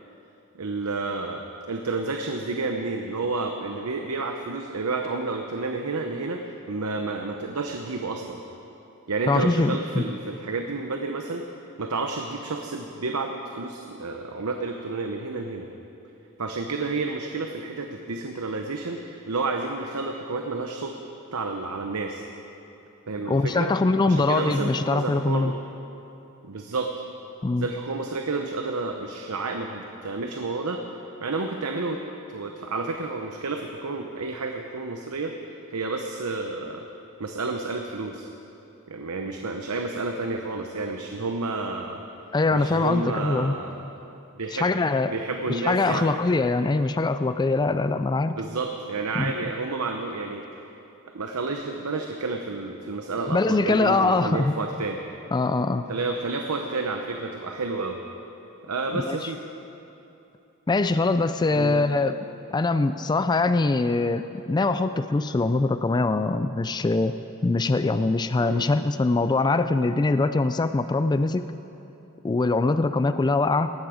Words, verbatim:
الترانزاكشنز دي جايه منين؟ اللي هو اللي بيبعت فلوس، اللي بيبعت عمله الكترونيه من هنا لهنا ما, ما, ما تقدرش تجيبه اصلا. يعني انت لو شغال في الحاجات دي من بدري مثلا ما تعرفش تجيب شخص بيبعت فلوس عملات الكترونيه من هنا لهنا. فعشان كده هي المشكله في حته الديسنتراليزيشن، اللي هو عايزين نخلي الحكومات مالهاش صوت على على الناس، فاهم؟ ومش هتعرف تاخد منهم ضرائب، مش هتعرف تاخد منهم بالظبط. زي الحكومه المصريه كده مش قادره، مش عاقله ما تعملش الموضوع ده، مع انها ممكن تعمله. على فكره هو المشكله في الحكومه، اي حاجه في الحكومه المصريه هي بس مساله مساله فلوس، يعني مش مش اي مساله ثانيه خالص. يعني مش ان هم ايوه انا فاهم قصدك، ايوه مش حاجه مش حاجه اخلاقيه يعني، اي مش حاجه اخلاقيه، لا لا لا ما انا عارف بالظبط. يعني عادي هم مع يعني ما خليش بلاش نتكلم في المساله، بلاش نتكلم اه اه في وقت تاني اه اه خليها خليها في وقت تاني على فكره تبقى حلوه قوي. آه بس ماشي ماشي خلاص. بس آه انا بصراحه يعني ناوي احط فلوس في العملات الرقميه، مش مش يعني مش مش هنقص من الموضوع. انا عارف ان الدنيا دلوقتي من ساعه ما ترامب مسك والعملات الرقميه كلها واقعه،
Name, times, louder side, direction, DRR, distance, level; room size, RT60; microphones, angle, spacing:
voice 1, 0.5-8.4 9.1-11.4 11.8-15.7 16.4-20.9 21.3-22.2 23.1-23.7 24.0-25.6 26.4-26.9 27.6-30.8 31.2-32.0 32.3-35.4 35.7-36.9 37.2-38.3 38.9-42.0 42.5-43.8 44.3-44.7 45.0-46.1 48.3-50.4 51.1-55.0 55.9-58.0 58.6-59.4 61.5-61.9 68.4-68.7, right 3 dB, 85° right, 4 dB, 0.9 m, -30 dB
voice 2, 9.3-10.0 23.2-25.5 27.4-27.7 42.3-43.5 44.5-45.1 45.5-48.4 49.1-49.3 53.3-54.5 55.3-55.8 58.9-59.3 60.7-62.2 62.5-67.1 67.4-71.5 72.2-73.7, left 3 dB, 20° left, 11 dB, 0.3 m, -23 dB
18.0 x 13.0 x 5.0 m, 2.9 s
head